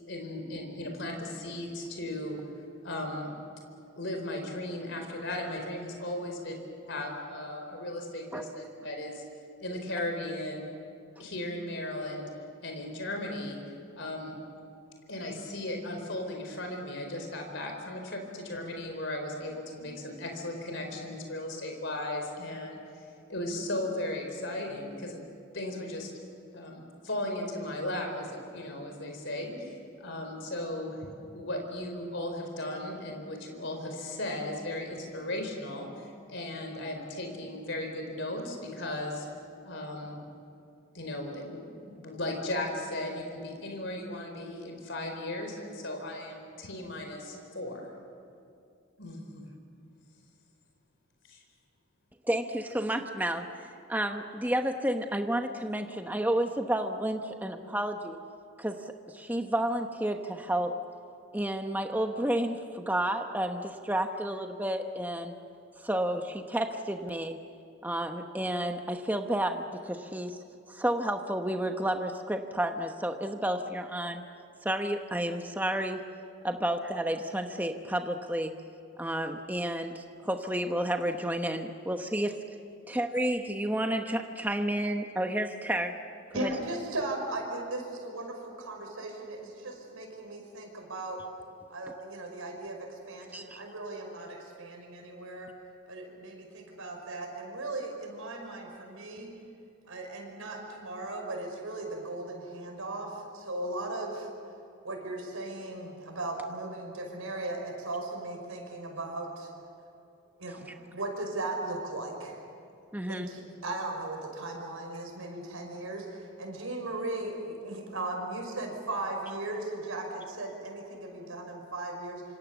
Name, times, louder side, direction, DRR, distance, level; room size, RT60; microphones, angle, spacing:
voice 1, 0.1-2.4 2.8-3.3 4.0-6.5 6.9-9.2 9.6-10.7 11.2-12.3 12.6-13.6 14.0-14.4 15.1-25.2 25.5-26.1 26.5-39.3 39.6-40.2 40.9-47.9 49.0-49.4 51.3-51.4, left 1 dB, 60° left, 3 dB, 4.6 m, -36 dB
voice 2, 52.2-58.2 58.6-60.7 61.3-65.4 65.8-67.4 67.8-70.4 70.7-74.2 74.6-76.0 76.4-78.5 79.0-82.4 82.9-86.0 86.3-86.5 93.3-93.6 112.9-113.3, right 1 dB, 10° right, 5 dB, 1.0 m, -31 dB
voice 3, 86.3-91.2 91.7-95.5 95.9-99.3 99.9-104.3 104.8-109.5 110.4-112.4 113.1-122.2, right 2 dB, 90° right, 2 dB, 5.6 m, -37 dB
26.5 x 26.5 x 7.2 m, 2.5 s
head